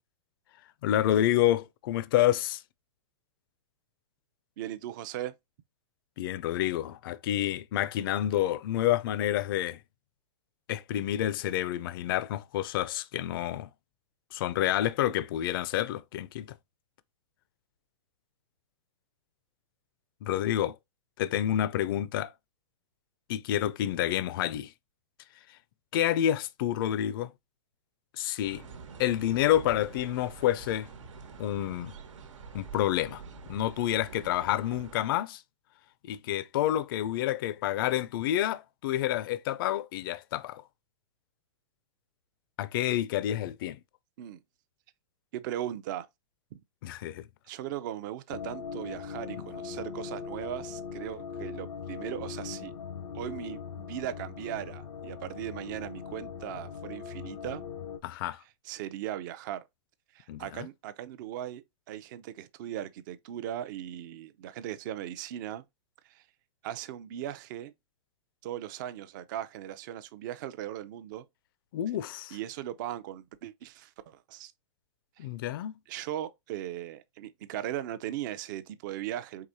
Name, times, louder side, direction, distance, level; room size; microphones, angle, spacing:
voice 1, 0.8-2.6 6.2-9.8 10.7-13.7 14.3-16.5 20.2-20.8 21.2-22.3 23.3-24.7 25.9-27.3 28.2-28.6 29.0-30.9 31.4-31.9 32.5-33.2 33.5-35.4 36.0-40.6 42.6-43.8 46.8-47.2 58.0-58.4 60.3-60.7 71.7-72.4 75.2-75.7, left 12 dB, 45° left, 0.4 m, -28 dB
voice 2, 4.6-5.3 44.2-44.4 45.3-46.1 46.5-46.6 47.5-52.7 53.1-57.6 58.6-59.6 60.1-65.6 66.1-66.2 66.6-67.7 68.4-71.2 72.3-74.5 75.2-75.3 75.9-79.5, right 12 dB, 40° right, 0.5 m, -38 dB
sound 1, 28.4-35.0, right 5 dB, 90° right, 1.3 m, -46 dB
sound 2, 48.3-58.0, left 6 dB, 85° left, 0.8 m, -40 dB
4.8 x 3.4 x 2.6 m
hypercardioid pair, 155°, 16 cm